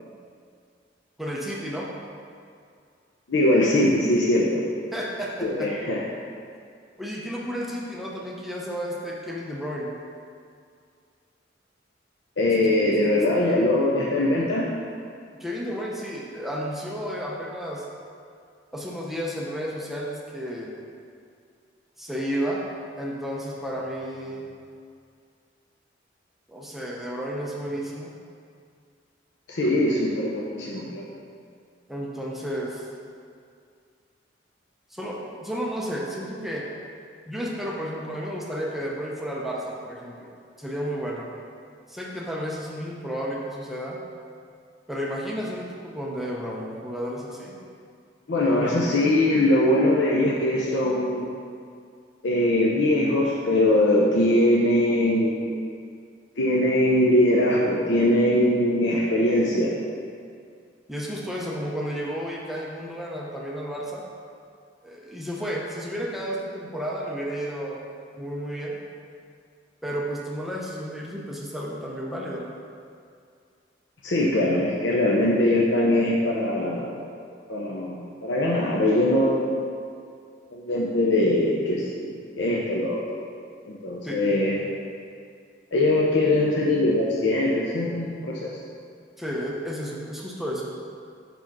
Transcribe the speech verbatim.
Con el City, ¿no? Digo, el City, sí, cierto. Oye, qué locura el City, ¿no? También que ya se va este Kevin De Bruyne. Eh, de verdad, ya, lo, ya está en venta. Kevin De Bruyne sí, anunció eh, apenas hace unos días en redes sociales que se iba. Entonces, para mí, no sé, De Bruyne es buenísimo. Sí, súper buenísimo. Entonces, solo, solo no sé, siento que yo espero, por ejemplo, a mí me gustaría que De Bruyne fuera al Barça, por ejemplo. Sería muy bueno. Sé que tal vez es muy improbable que suceda, pero imagínate un equipo con De Bruyne, jugadores así. Bueno, eso sí, lo bueno de ellos es que son eh, viejos, pero tienen, tienen liderazgo, tienen experiencia. Y es justo eso, como cuando llegó Ilkay Gundogan también al Barça, eh, y se fue. Si se hubiera quedado esta temporada, le hubiera ido muy, muy bien. Pero pues tomó la decisión de irse, pues es algo también válido, ¿no? Sí, claro, es que realmente ellos están es para, para, para ganar, ellos no pendientes de que si esto, lo otro. Sí, Entonces, ellos quieren seguir haciendo, es un proceso. sí, es eso, es justo eso.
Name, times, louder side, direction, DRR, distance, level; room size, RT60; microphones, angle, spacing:
voice 1, 1.2-1.9 4.9-5.7 7.0-9.9 12.6-12.7 13.0-13.2 15.4-17.8 18.7-20.8 22.0-22.6 23.0-24.5 26.5-28.1 31.9-32.9 34.9-36.7 37.3-40.3 40.6-41.3 41.9-44.0 44.9-47.6 48.5-49.0 60.9-64.1 64.8-67.9 68.1-68.8 69.8-72.5 84.0-84.2 89.2-90.7, equal, ahead, -3 dB, 0.6 m, -32 dB
voice 2, 3.3-4.6 5.4-6.0 12.4-14.7 29.5-31.0 48.3-51.3 52.2-55.5 56.4-59.7 74.0-77.1 77.5-79.6 80.5-83.0 83.7-84.6 85.7-88.6, left 1 dB, 70° left, -4 dB, 0.7 m, -22 dB
5.2 x 4.8 x 5.9 m, 2.3 s
head